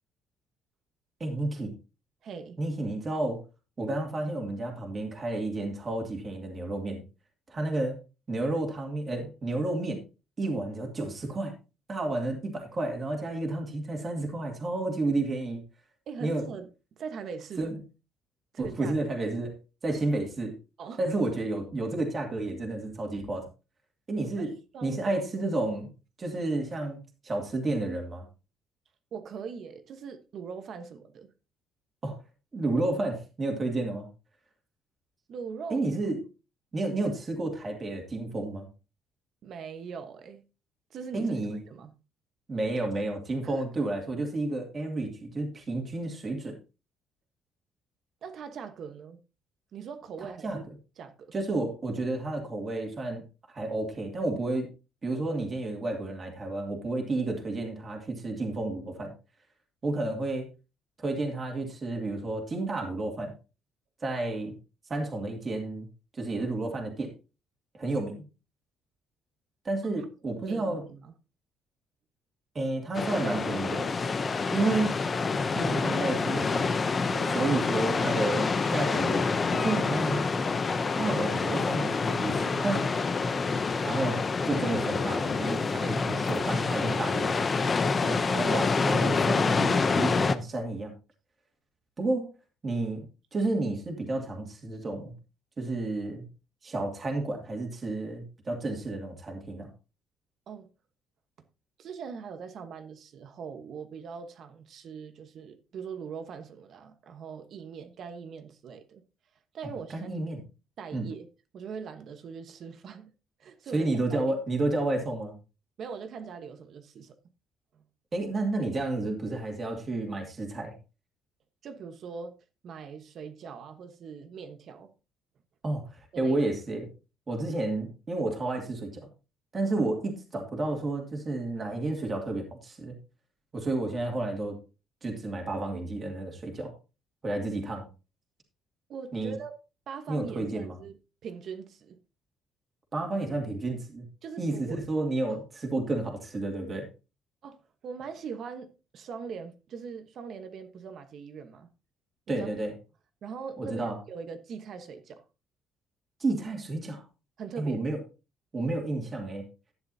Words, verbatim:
哎，Niki，Niki，嘿，你知道我刚刚发现我们家旁边开了一间超级便宜的牛肉面，它那个牛肉汤面，呃，牛肉面一碗只要九十块，大碗的一百块，然后加一个汤其实才三十块，超级无敌便宜。哎，你有很扯，在台北市是这不不是在个价格台北市，在新北市，哦，但是我觉得有有这个价格也真的是超级夸张。哎，你那是你是双爱吃这种就是像小吃店的人吗？我可以诶，就是卤肉饭什么的，哦，卤肉饭你有推荐的吗？哎，卤肉你是你有你有吃过台北的金峰吗？没有诶，这是哎，你最推的你吗？没有没有，金峰对我来说就是一个 average，就是平均的水准。那它价格呢？你说口味还是它价格价格？就是我我觉得它的口味算还 OK，但我不会，比如说你今天有一个外国人来台湾，我不会第一个推荐他去吃金峰卤肉饭，我可能会推荐他去吃，比如说金大卤肉饭，在三重的一间就是也是卤肉饭的店，很有名。但是我不知便宜道，吗？诶，它算蛮便宜的，因为它是在新竹，所以说它的价格就它的卤肉饭五十块，然后就真的是很大份，就是它手掌那么大一碗，那碗很深，就像山一样。不过你就是你是比较常吃这种就是小餐馆，还是吃比较正式的那种餐厅啊？哦，之前还有在上班的时候，我比较常吃，就是比如说卤肉饭什么的啊，然后意面、干意面之类的。但因为哦，我现在干意面，嗯。待业，我就会懒得出去吃饭，所以所以我就在家里，你都叫外，你都叫外送吗？没有我就看家里有什么就吃什么。哎，那那你这样子不是还是要去买食材？就比如说买水饺啊，或是面条哦，哎，我之类的。也是哎，我之前因为我超爱吃水饺，但是我一直找不到说就是哪一间水饺特别好吃，我所以我现在后来都就只买八方云集的那个水饺回来自己烫。我觉得你八你有方也推荐吗？算是平均值，八方也算平均值，就是意思是如果说你有吃过更好吃的，对不对？哦，我蛮喜欢双联，就是双联那边不是有马偕医院吗？你知道？对对对，然后那边我知道。有一个荠菜水饺，荠菜水饺，哎，很特别。我没有我没有印象哎，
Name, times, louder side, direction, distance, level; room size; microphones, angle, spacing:
voice 1, 1.2-1.7 2.6-3.4 3.8-7.0 7.5-8.0 8.3-10.0 10.4-11.5 11.9-15.6 16.2-16.5 17.6-17.8 18.6-19.6 19.8-20.5 21.0-23.5 24.1-24.5 24.8-25.9 26.2-28.3 32.0-32.2 32.5-34.1 35.7-36.2 36.7-38.7 41.1-41.6 42.5-46.6 50.4-50.6 51.3-53.2 53.5-54.7 55.0-59.1 59.8-60.5 61.0-63.3 64.0-64.5 64.9-65.9 66.1-67.1 67.7-68.2 69.6-70.8 72.5-73.9 74.5-75.0 75.5-76.7 77.3-80.3 81.0-82.9 83.7-84.2 84.4-87.4 88.3-90.9 92.0-92.3 92.6-93.0 93.3-95.1 95.6-96.3 96.6-99.7 109.9-110.4 110.9-111.1 113.7-115.3 118.1-120.7 125.6-126.9 127.3-129.1 129.5-133.0 133.5-134.6 135.0-136.7 137.2-137.9 139.1-139.3 140.1-140.8 142.9-144.1 144.4-146.9 152.3-152.7 153.6-154.0 156.2-157.0 157.6-158.0 158.5-159.5, right 2 dB, 20° right, 2.3 m, -31 dB
voice 2, 2.2-2.6 16.1-16.7 17.0-17.7 18.5-18.9 20.8-21.0 24.2-24.5 24.7-25.2 29.1-31.3 35.3-35.9 39.4-40.4 40.9-42.0 43.4-43.7 48.2-49.2 49.7-50.6 51.0-51.3 70.5-71.1 77.1-77.6 88.0-88.3 100.5-100.7 101.8-109.0 109.5-110.1 110.8-111.3 111.5-113.1 113.4-114.2 115.8-117.2 121.6-122.3 122.6-124.9 126.1-126.4 138.9-139.5 139.9-142.0 144.2-144.8 145.3-145.4 147.4-147.6 147.8-151.7 152.3-152.5 153.2-155.2 157.4-157.8, right 6 dB, 45° right, 1.1 m, -41 dB
sound 1, 72.9-90.4, left 4 dB, 25° left, 0.6 m, -27 dB
11.5 x 9.6 x 2.8 m
cardioid pair, 165°, 0 cm